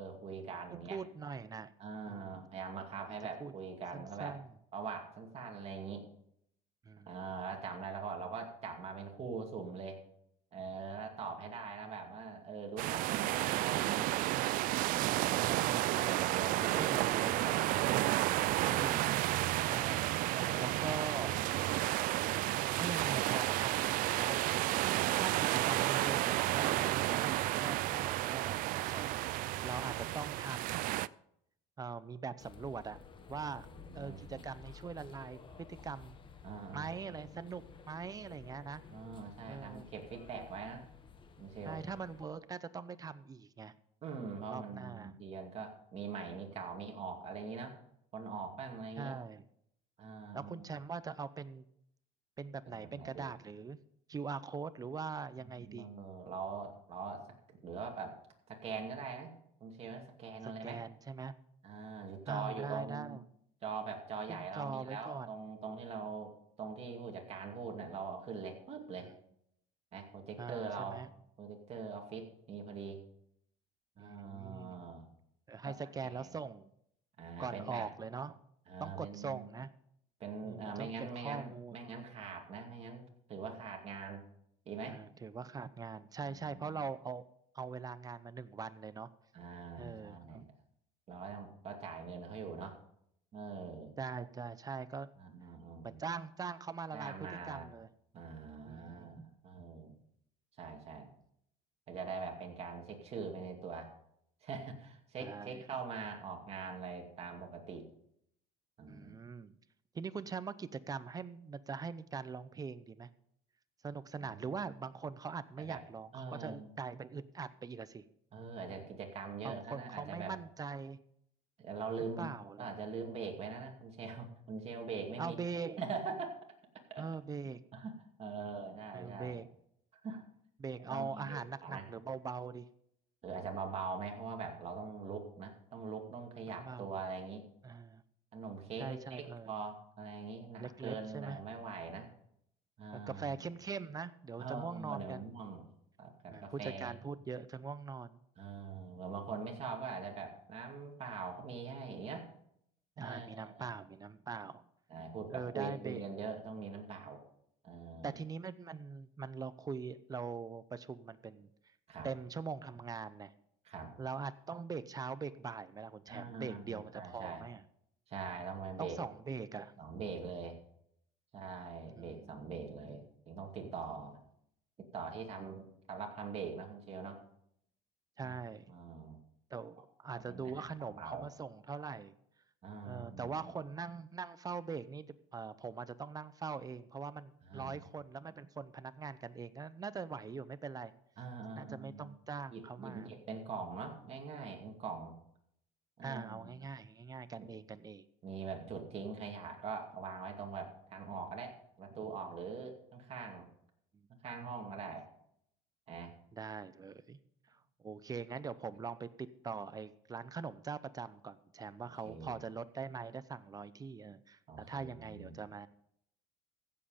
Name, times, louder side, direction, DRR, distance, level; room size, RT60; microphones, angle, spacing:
voice 1, 0.0-1.0 1.8-4.3 4.7-6.0 7.1-10.0 10.5-14.1 14.8-17.6 18.2-18.7 20.3-21.4 29.5-29.9 33.4-34.5 36.4-36.9 38.9-40.9 41.4-41.8 44.0-47.8 48.1-49.1 50.0-50.7 52.7-53.3 55.7-57.3 57.6-58.2 58.5-59.3 59.6-60.8 61.6-63.2 63.6-66.3 66.6-69.1 69.9-71.0 71.4-73.0 74.0-75.1 75.6-75.7 76.0-76.3 77.2-77.9 78.7-79.5 80.2-84.2 84.7-85.0 86.2-86.8 89.3-90.5 91.1-92.8 93.3-93.9 95.2-96.0 96.9-97.6 98.1-100.0 100.6-101.1 101.9-103.9 104.4-107.9 108.8-109.1 114.2-114.5 115.6-115.8 116.1-116.7 118.3-120.3 121.6-122.3 122.6-125.4 125.8-126.3 126.9-127.0 127.7-129.4 130.0-130.2 130.9-131.9 133.2-137.4 138.3-142.1 142.8-143.4 144.4-145.6 146.0-147.0 148.4-152.3 153.0-153.7 154.9-157.2 157.6-158.2 161.9-162.1 163.6-163.9 166.1-167.4 168.1-169.0 169.8-170.6 171.3-174.2 174.9-177.2 178.2-178.3 178.7-179.2 180.2-181.2 182.6-183.5 187.5-187.9 191.2-192.1 192.5-195.2 196.0-196.6 197.4-197.5 198.2-203.5 204.2-205.1 205.9-206.1 211.9-212.4 214.5-215.4, right 5 dB, 40° right, 2 dB, 2.4 m, -43 dB
voice 2, 0.7-1.7 2.1-2.4 3.4-3.5 3.9-4.5 6.8-7.2 11.8-11.9 15.7-16.0 16.5-17.4 18.3-19.4 19.6-20.3 20.6-21.4 22.7-24.4 25.2-31.0 31.8-33.0 33.3-33.7 33.9-35.4 35.7-36.2 36.7-38.8 39.5-39.9 41.6-43.7 44.2-45.1 49.0-49.4 50.3-51.7 52.4-53.8 54.1-55.9 60.4-61.3 62.3-63.2 64.3-65.3 69.0-69.1 70.4-71.1 74.0-74.8 75.5-76.7 77.4-78.4 78.8-79.7 80.4-81.9 84.8-87.2 87.5-89.1 89.8-90.5 94.0-95.1 95.8-97.9 98.7-99.3 105.2-105.6 108.9-109.6 109.9-113.1 113.8-118.0 119.4-121.0 122.2-122.7 125.2-125.8 127.0-127.6 128.9-129.5 130.6-132.7 136.5-137.0 137.6-138.0 138.8-139.5 140.6-141.4 143.1-145.2 146.3-148.2 153.0-154.6 155.3-156.1 158.0-161.7 162.0-163.3 164.0-167.6 168.8-169.8 171.9-172.4 178.2-178.7 179.5-182.1 182.8-190.9 191.6-193.1 196.0-198.1 203.9-204.0 206.3-207.2 207.5-215.7, right 5 dB, 25° right, 15 dB, 0.6 m, -43 dB
Waves on Brighton beach, 12.8-31.1, right 17 dB, 60° right, 0.4 m, -32 dB
sound 1, 32.4-42.2, left 6 dB, 30° left, 1.2 m, -54 dB
15.0 x 7.6 x 5.1 m, 0.73 s
cardioid pair, 120°, 16 cm